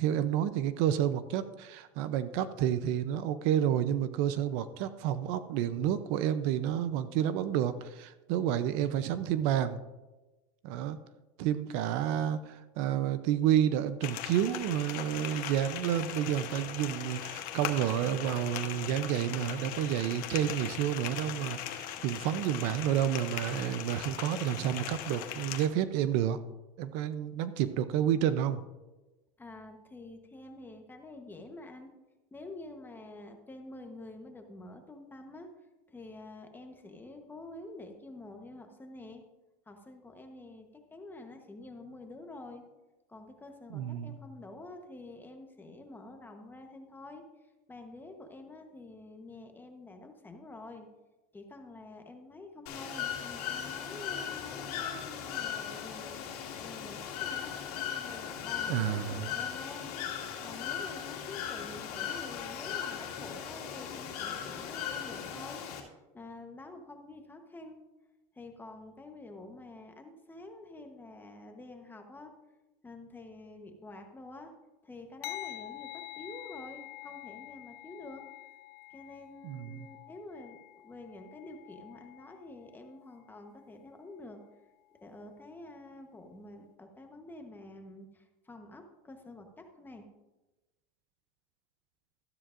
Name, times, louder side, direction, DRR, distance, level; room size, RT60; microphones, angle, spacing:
voice 1, 0.0-9.8 10.6-11.0 11.4-26.4 26.8-28.6 43.7-44.2 58.7-59.3 79.4-79.9, right 10 dB, 60° right, 13 dB, 0.6 m, -30 dB
sound 1, 14.0-25.7, left 10 dB, 50° left, 1.2 m, -39 dB
voice 2, 29.4-31.9 32.3-35.5 35.9-39.2 39.7-42.6 43.1-47.2 47.7-50.9 51.3-56.2 56.6-57.5 58.0-59.9 60.4-65.6 66.1-67.8 68.3-72.3 72.8-74.5 74.8-78.2 78.9-84.4 85.0-90.1, left 2 dB, 10° left, 4 dB, 1.1 m, -48 dB
Bird / Water, 52.7-65.8, left 9 dB, 85° left, 2.1 m, -38 dB
sound 2, 75.2-84.4 85.0-85.2, left 19 dB, 70° left, 0.6 m, -48 dB
13.0 x 12.0 x 2.5 m, 1.1 s
supercardioid pair, 140°, 19 cm